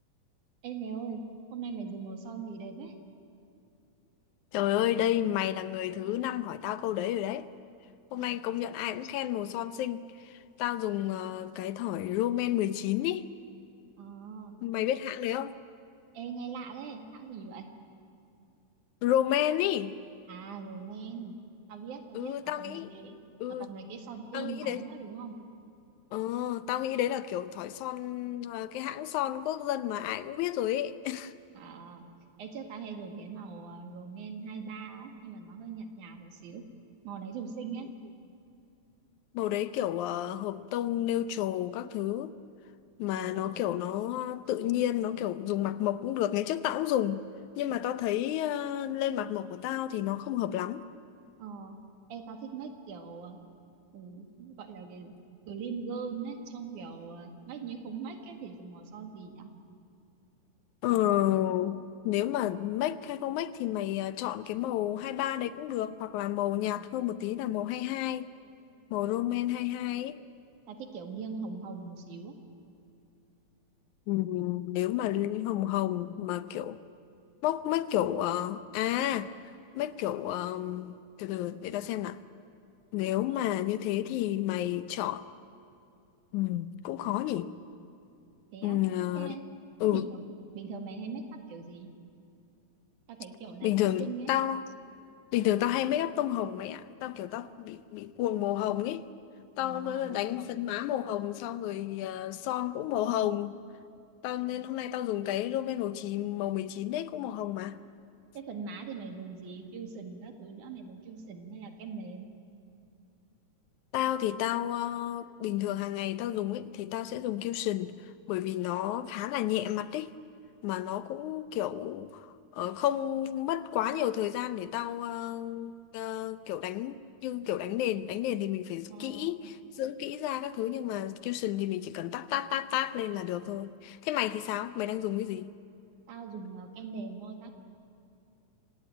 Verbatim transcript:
Ê mày ơi, hôm nay mày dùng màu son gì đẹp ấy? Trời ơi, đây mày là người thứ năm hỏi tao câu đấy rồi đấy. Hôm nay công nhận ai cũng khen màu son xinh. Tao dùng ờ, cái thỏi Roman mười chín ý. Ờ, Mày biết hãng đấy không? ê nghe lạ đấy, hãng gì vậy? Roman ý. À, rồi men, tao biết, tao biết Ừ, là tao toàn mấy nghĩ. cái, là Ừ, toàn mấy cái son tao tin nghĩ hãng đấy. đó đúng không? Ờ, tao nghĩ đấy là kiểu thỏi son, ờ, cái hãng son quốc dân mà ai cũng biết rồi ý. À, ê trước tao hay dùng cái màu à, rồi men hai ba á, nhưng mà nó hơi nhạt nhạt một xíu. Màu đấy dùng xinh ấy. Màu đấy kiểu ờ, hợp tông neutral các thứ. Mà nó kiểu nó tự nhiên, nó kiểu dùng mặt mộc cũng được. Ngày trước tao cũng dùng. Nhưng mà tao thấy ờ, lên mặt mộc của tao thì nó không hợp lắm. Ờ, ê tao thích make kiểu, à, ừ, gọi là cái clean girl ấy, trong kiểu à, make như không make ấy thì dùng màu son gì nhỉ? Ờ, nếu mà make hay không make thì mày à, chọn cái màu hai ba đấy cũng được, hoặc là màu nhạt hơn một tí là màu hai hai, màu Roman hai hai ấy. Tao thích kiểu nghiêng hồng hồng một xíu. Ừ, nếu mà lily hồng hồng mà kiểu bốc make kiểu ờ, à make kiểu ờ, từ từ để ta xem nào. Nếu mà như thế thì mày chọn, ừ, cũng khó nhỉ. Thế Ừ, á, thế ờ, thế bình ừ, thường bình thường mày hay make up kiểu gì? Tao thấy kiểu này bình nó thường xinh ấy. tao bình thường tao hay make up tông hồng mày ạ. Tao kiểu tao bị bị cuồng màu hồng ấy. Tao mới À, đánh phấn má màu hồng xong rồi à, son cũng màu hồng. Tao nên hôm nay tao dùng cái Rimmel màu chín màu mười chín đấy cũng màu hồng mà. thế phần má thì mày dùng gì? Fusion các thứ nữa, mày dùng Fusion hay là kem nền? Tao thì tao ờ, bình thường hàng ngày tao dùng ấy thì tao sẽ dùng Cushion, bởi vì nó khá là nhẹ mặt ấy, mà nó cũng kiểu ờ, không mất quá nhiều thời gian để tao ờ, ờ, kiểu đánh, như kiểu đánh nền đánh nền thì mình phải Ờ, kỹ dưỡng kỹ ra các thứ, nhưng mà Cushion thì mình chỉ cần tát tát tát tát lên là được thôi. Thế mày thì sao, mày đang dùng cái gì? tao dùng uh, kem nền thôi tao.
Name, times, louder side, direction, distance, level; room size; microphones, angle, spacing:
voice 1, 0.6-1.2 1.5-2.9 8.2-8.3 14.0-14.6 16.1-17.7 20.3-21.3 21.7-23.2 23.5-25.4 31.5-32.0 32.4-36.6 37.0-37.9 43.1-43.5 51.4-51.8 52.1-53.4 53.9-55.1 55.5-59.5 66.6-66.9 70.7-72.4 83.3-83.4 88.5-88.8 89.1-89.4 89.8-91.9 93.1-94.3 95.6-95.7 99.6-100.2 108.3-112.3 120.9-121.3 128.9-129.5 136.1-137.5, right 5 dB, 90° right, 3.3 m, -41 dB
voice 2, 4.5-7.5 8.1-13.3 14.6-15.6 19.0-19.9 22.1-22.9 23.4-23.7 24.3-24.8 26.1-31.3 39.3-42.4 43.0-47.2 47.6-50.9 60.8-61.8 62.0-68.3 68.9-70.2 74.1-76.8 77.4-79.3 79.7-82.2 82.9-85.2 86.3-87.5 88.6-89.4 89.8-90.1 93.6-94.6 95.3-99.1 99.6-103.5 104.2-107.8 113.9-117.9 118.3-120.1 120.6-127.0 127.2-135.5, left 12 dB, 80° left, 2.2 m, -31 dB
26.0 x 17.5 x 9.2 m
omnidirectional pair, 3.4 m